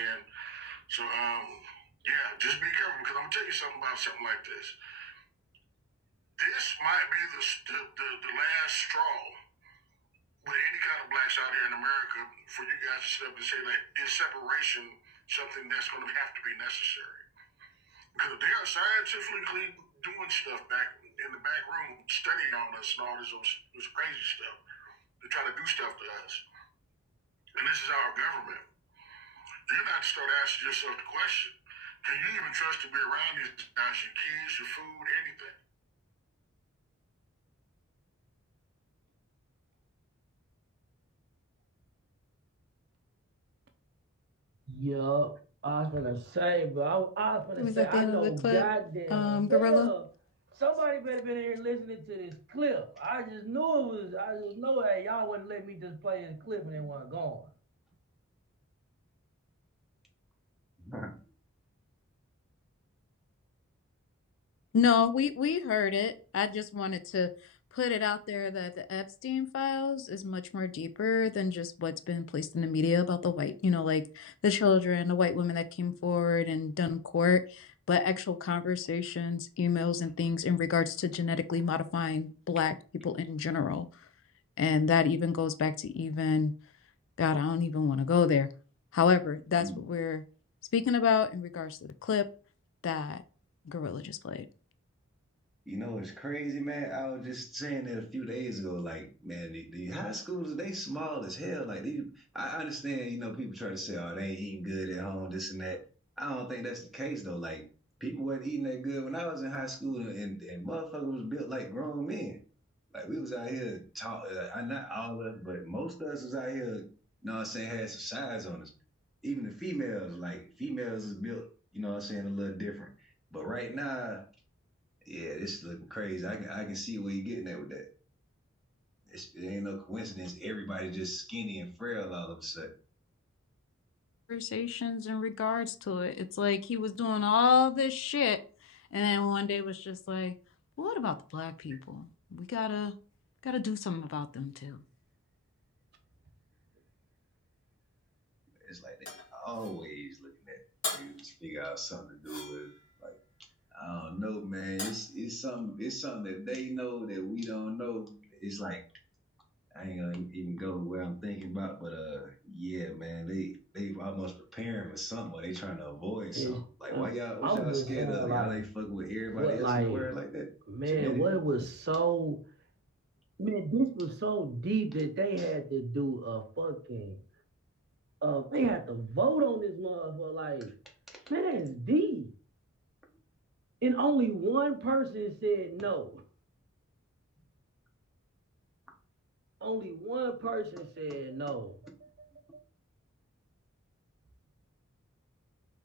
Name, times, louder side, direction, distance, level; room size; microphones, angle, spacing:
voice 1, 0.0-5.2 6.4-9.4 10.4-19.8 20.0-20.9 21.2-24.9 25.3-26.7 27.5-28.6 29.0-35.5 44.7-45.3 45.6-50.0 50.6-57.5 166.3-166.6 166.9-167.1 167.4-168.6 169.3-170.0 170.7-172.4 173.4-177.2 178.2-180.7 181.3-182.3 183.8-186.2 189.6-191.8 192.5-192.6, right 4 dB, 45° right, 0.6 m, -32 dB
voice 2, 47.6-48.6 49.1-49.9 64.7-67.3 67.7-82.7 83.0-83.9 84.6-86.5 87.2-88.5 88.9-90.2 90.7-92.3 92.8-93.2 93.7-94.4 134.3-138.4 138.9-140.3 140.8-142.9 143.4-144.8, left 6 dB, 65° left, 0.3 m, -29 dB
voice 3, 60.8-61.2 89.6-89.8 95.7-105.8 106.2-107.7 108.0-112.4 112.9-116.9 117.2-118.7 119.2-121.5 121.7-124.3 125.1-127.9 129.1-132.7 148.6-149.0 149.3-150.6 150.9-152.7 153.0-153.2 153.7-158.8 159.7-170.5 170.9-171.4 175.4-175.5 181.1-181.2, right 1 dB, ahead, 0.9 m, -37 dB
sound 1, 149.0-149.8 150.8-151.2 152.2-152.9 154.8-155.1, left 2 dB, 35° left, 1.8 m, -39 dB
4.6 x 3.2 x 3.6 m
head